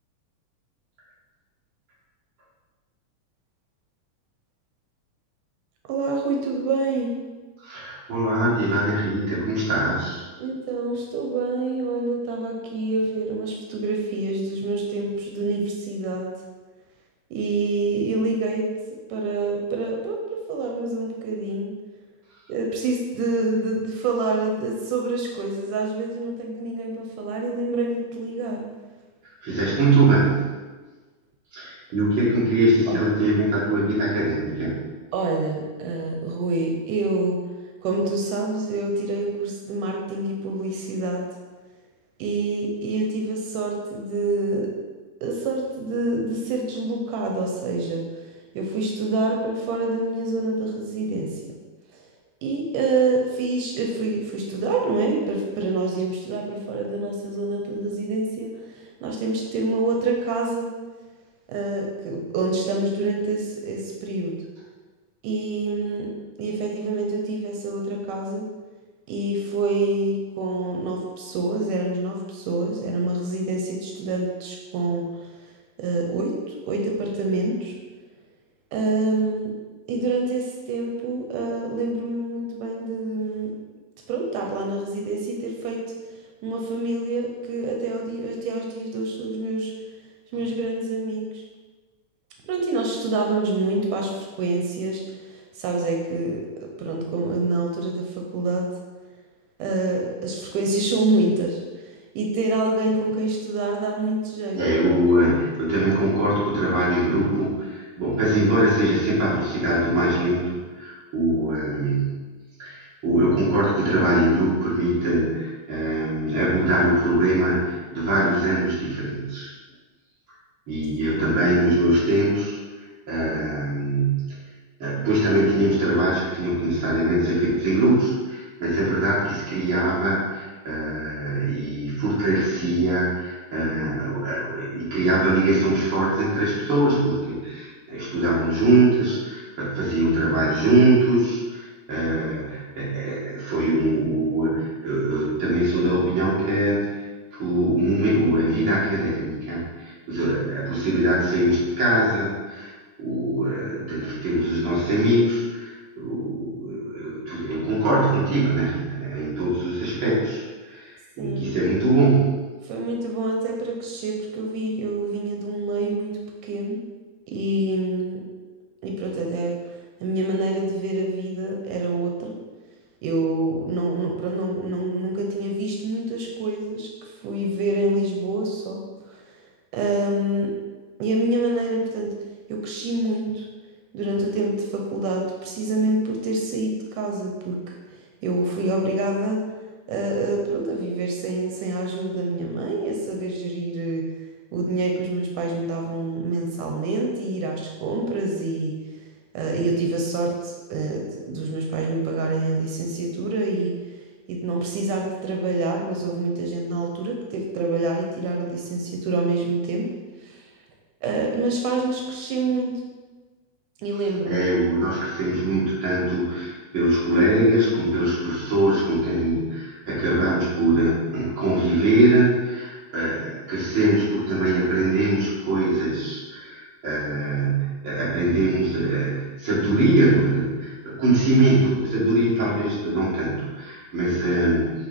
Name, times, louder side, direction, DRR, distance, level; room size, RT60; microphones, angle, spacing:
voice 1, 5.9-7.1 10.4-16.3 17.3-18.7 19.1-21.7 22.5-28.6 32.9-33.0 35.1-37.4 37.8-41.3 42.2-44.7 45.2-48.1 48.5-51.4 51.9-52.0 52.4-60.7 61.5-64.4 65.2-66.1 66.4-68.5 69.1-75.3 75.8-77.7 78.7-79.6 79.9-83.6 84.1-85.9 86.4-89.7 90.3-91.3 92.5-98.7 99.6-101.6 102.2-104.6 121.1-121.2 161.2-161.5 162.6-166.8 167.3-168.2 168.8-172.4 173.0-176.9 177.2-178.8 179.1-179.2 179.7-180.5 181.0-182.1 182.5-183.5 183.9-187.8 188.2-189.5 189.9-194.1 194.5-198.8 199.3-203.8 204.3-209.9 210.2-210.5 211.0-212.8 213.8-214.5, right 2 dB, 85° right, 1 dB, 2.4 m, -26 dB
voice 2, 7.6-10.2 29.4-30.4 31.5-34.8 104.5-112.1 112.6-119.5 120.7-122.6 123.1-124.3 124.8-146.8 147.3-152.7 153.0-160.9 161.2-162.4 214.2-234.7, right 1 dB, 45° right, -7 dB, 2.7 m, -22 dB
7.3 x 4.3 x 4.3 m, 1.3 s
omnidirectional pair, 3.6 m